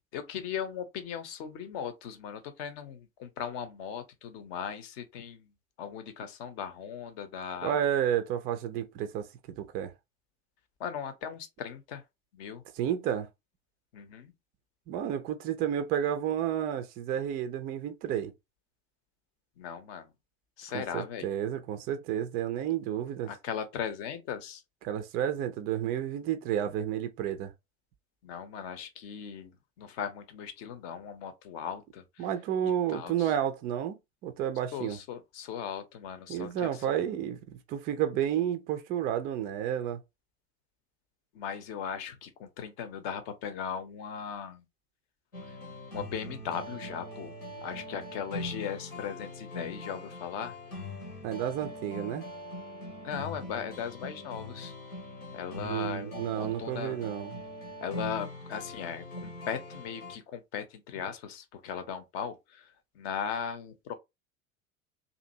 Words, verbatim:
Eu queria uma opinião sobre motos, mano. Eu tô querendo um- comprar uma moto e tudo mais. Você tem alguma indicação da Honda, Qual da. é a tua faixa de preço assim que tu quer? Mano, até uns trinta mil. Trinta. Uhum. Mano, eu com trinta mil eu pegava uma X R E dois mil e vinte e três. Não, mano. Com Será, velho? certeza, com certeza, tenho nem dúvidas. Aquela trezentas. Aquelas trezentas, dois mil e vinte e três, a vermelha e preta. Não, mano, acho que não faz muito meu estilo, não. Uma moto alta Mas e tu, tu tal. não é alto, não? Ou tu é Sou, baixinho? sou, sou alto, mano. Só que Então, vai, assim. tu fica bem posturado nela. Mas eu acho que com trinta mil dava pra pegar uma. Uma B M W já, pô. Acho que aquela G S trezentos e dez, já ouviu falar? É das antigas, né? Não, é, ba- é das mais novas. Ela é Hum, uma não, nunca vi, motona. não. Ela, assim, é, compete, meio que compete, entre aspas, porque ela dá um pau, na, pro-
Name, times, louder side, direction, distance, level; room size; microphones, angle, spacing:
voice 1, 0.1-5.5 5.8-7.8 10.8-12.0 12.3-12.6 13.9-14.3 19.6-20.1 20.6-21.3 23.3-24.6 28.2-32.3 32.6-33.3 34.7-37.0 41.3-44.6 45.5-45.6 45.9-47.3 47.6-50.6 53.0-54.7 55.3-57.0 57.8-63.9, left 8 dB, 45° left, 0.7 m, -38 dB
voice 2, 7.6-9.3 9.6-9.9 12.8-13.3 14.9-18.3 20.7-23.3 24.8-27.5 32.2-35.0 36.3-37.4 37.7-40.0 51.2-52.2 55.6-57.4, right 10 dB, 25° right, 0.3 m, -31 dB
sound 1, 45.3-60.2, left 1 dB, 85° left, 1.0 m, -42 dB
2.6 x 2.6 x 2.7 m
figure-of-eight pair, 75°, 42 cm